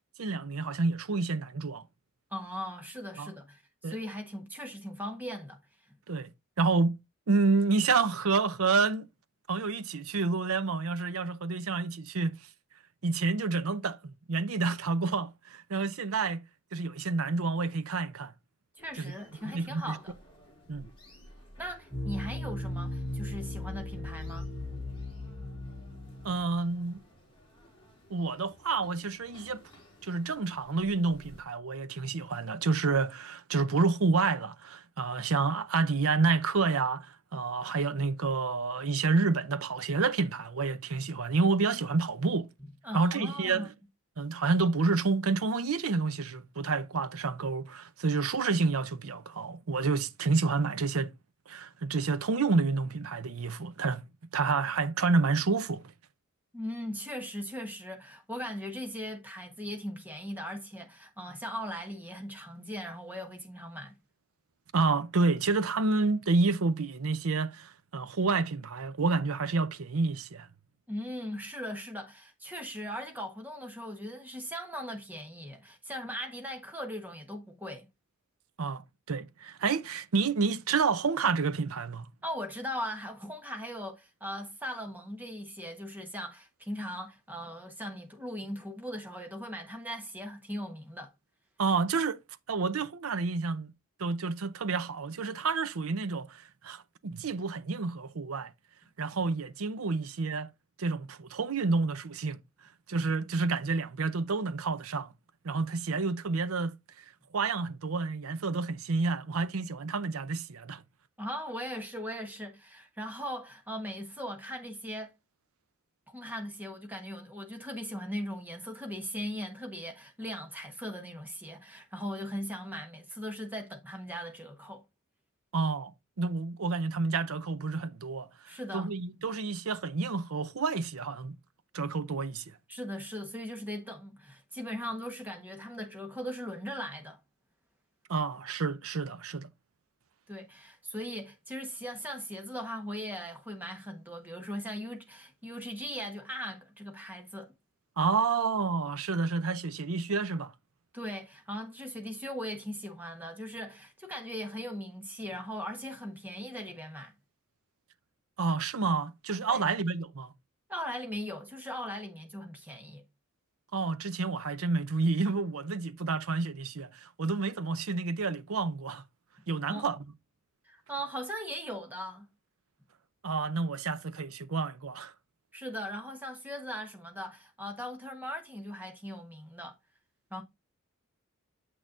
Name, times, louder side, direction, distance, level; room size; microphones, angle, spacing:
voice 1, 0.2-1.8 3.2-3.3 3.8-4.0 6.1-6.3 6.6-7.0 7.3-9.1 9.5-12.3 13.0-14.0 14.3-16.4 16.7-18.3 19.0-19.1 19.5-20.0 20.7-20.9 26.2-27.0 28.1-29.6 30.0-42.5 42.9-43.7 44.2-51.1 51.5-54.0 54.3-55.8 64.7-70.5 78.6-78.8 79.1-82.1 91.6-92.2 92.5-93.7 94.0-98.5 99.0-100.5 100.8-102.4 102.9-105.1 105.4-106.7 107.3-110.8 125.5-125.9 126.2-128.3 128.7-131.4 131.7-132.4 138.1-139.5 148.0-150.5 158.4-160.3 163.7-169.0 169.5-170.0 173.2-175.1, right 4 dB, 85° right, 0.6 m, -29 dB
voice 2, 2.3-5.6 5.9-6.0 18.8-20.1 21.6-24.5 42.8-43.7 56.5-63.9 70.9-77.9 82.2-91.1 111.2-115.1 116.1-124.8 128.5-128.9 132.7-137.2 140.3-147.5 150.9-157.1 159.4-159.6 160.7-163.1 169.7-169.8 170.6-172.3 175.5-179.8 180.3-180.4, equal, 10° right, 1.2 m, -39 dB
sound 1, 18.8-31.4, equal, 25° left, 2.8 m, -56 dB
sound 2, 21.9-26.9, left 1 dB, 25° right, 1.4 m, -37 dB
7.6 x 6.2 x 2.6 m
head